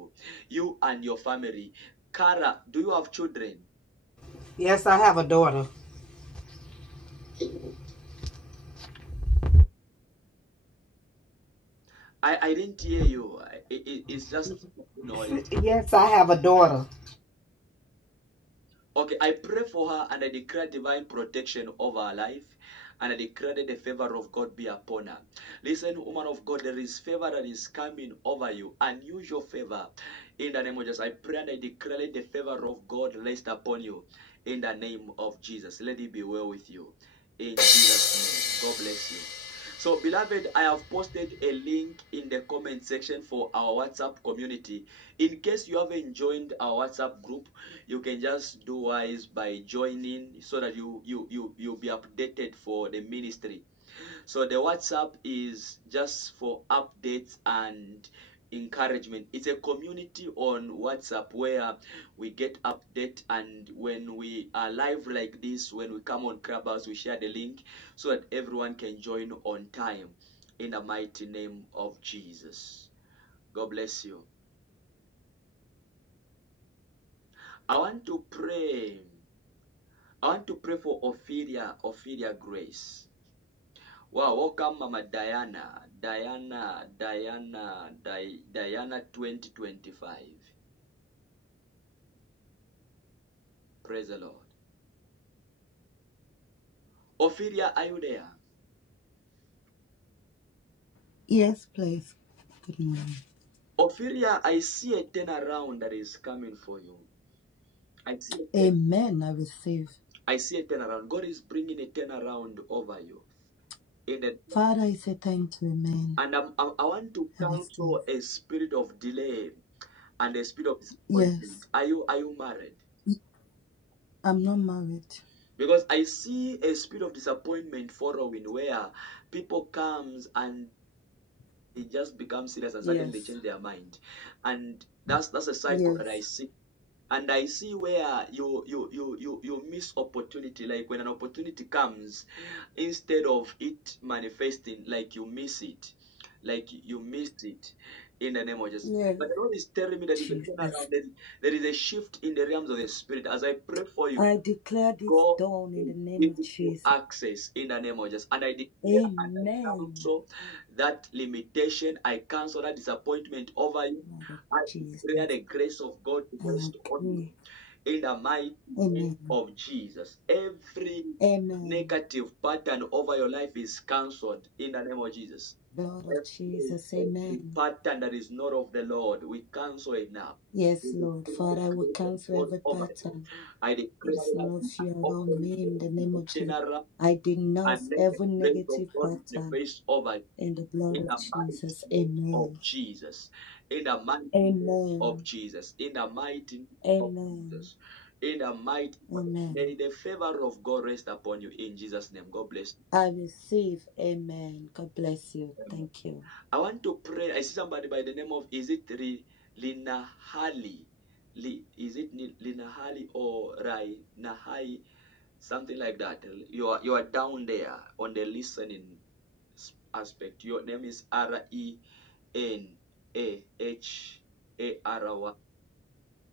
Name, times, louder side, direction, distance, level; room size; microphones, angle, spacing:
voice 1, 0.0-3.6 11.9-14.5 14.9-15.4 18.9-53.6 53.9-70.1 70.6-72.9 73.5-74.2 77.4-79.2 80.2-83.0 83.8-90.3 93.8-94.4 97.2-98.3 103.8-107.0 108.1-108.7 110.3-113.2 114.1-114.4 116.2-119.5 119.8-122.7 125.6-130.7 131.7-136.5 137.1-145.9 146.2-148.9 149.2-154.3 155.1-155.4 155.7-159.0 159.4-159.7 160.0-164.7 165.0-171.1 171.6-175.5 176.1-176.2 176.5-180.3 180.8-181.5 181.8-181.9 182.3-184.5 185.0-185.7 186.0-186.1 186.3-186.8 187.6-188.0 188.4-190.2 190.9-191.4 191.8-192.1 192.3-194.7 195.0-196.6 197.3-199.2 199.5-202.7 205.6-205.8 206.2-209.2 209.6-210.8 211.3-214.8 215.4-219.0 219.6-222.1 222.3-222.7 223.1-224.2 224.6-225.3, right 3 dB, 70° right, 0.8 m, -32 dB
voice 2, 4.6-5.7 7.4-7.7 9.5-9.6 15.3-16.8, equal, 5° left, 0.6 m, -20 dB
sound 1, 37.6-41.0, left 6 dB, 55° left, 0.7 m, -25 dB
voice 3, 101.3-102.1 102.5-103.2 108.5-110.0 114.5-116.2 117.4-118.0 121.1-121.4 123.1-123.2 124.2-125.2 132.8-133.1 135.1-135.2 135.7-136.0 148.8-149.2 150.2-150.8 154.2-155.1 155.4-156.8 158.8-160.1 164.1-164.2 164.7-165.0 166.4-166.7 167.0-167.3 168.8-169.3 171.2-171.9 175.7-177.6 180.5-182.9 183.1-183.2 184.1-186.5 187.0-188.6 189.0-189.6 190.4-192.6 194.3-195.2 196.8-197.7 199.1-199.7 202.9-206.3, left 6 dB, 80° left, 0.3 m, -29 dB
2.7 x 2.1 x 2.3 m
head